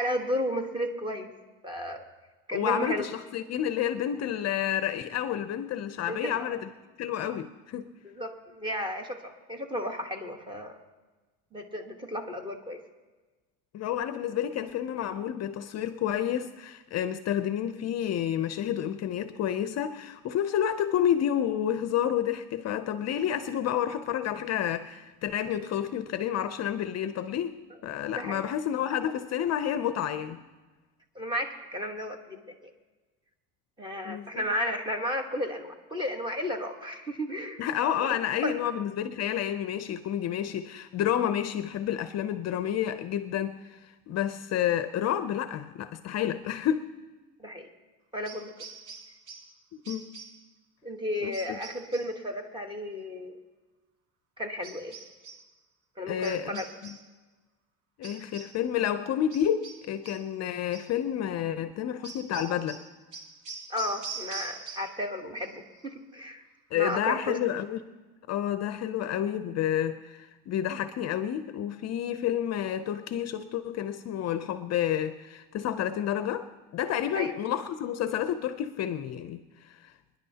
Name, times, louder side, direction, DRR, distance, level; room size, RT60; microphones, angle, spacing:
voice 1, 0.0-1.3 1.6-2.0 2.5-3.0 6.1-6.6 8.0-10.8 11.5-12.8 28.1-28.4 31.1-32.7 33.8-37.6 38.4-38.5 47.4-47.7 48.1-48.5 50.8-53.3 54.4-54.9 56.0-56.6 63.7-66.4 66.7-67.4 77.1-77.3, equal, 10° right, 3 dB, 1.2 m, -33 dB
voice 2, 2.5-6.7 7.0-7.9 13.7-27.5 27.8-30.4 34.0-34.4 37.6-46.9 49.7-50.1 51.2-51.6 56.1-57.0 58.0-62.8 66.7-67.8 68.3-79.9, left 10 dB, 40° left, 10 dB, 0.6 m, -30 dB
sound 1, 48.2-49.6 49.8-50.5 51.3-52.2 54.6-55.5 56.2-57.1 58.0-58.6 59.3-60.3 60.7-61.0 62.0-65.1 65.4-65.8, right 5 dB, 50° right, 1.3 m, -44 dB
28.0 x 10.5 x 2.8 m, 1.3 s
cardioid pair, 135°, 39 cm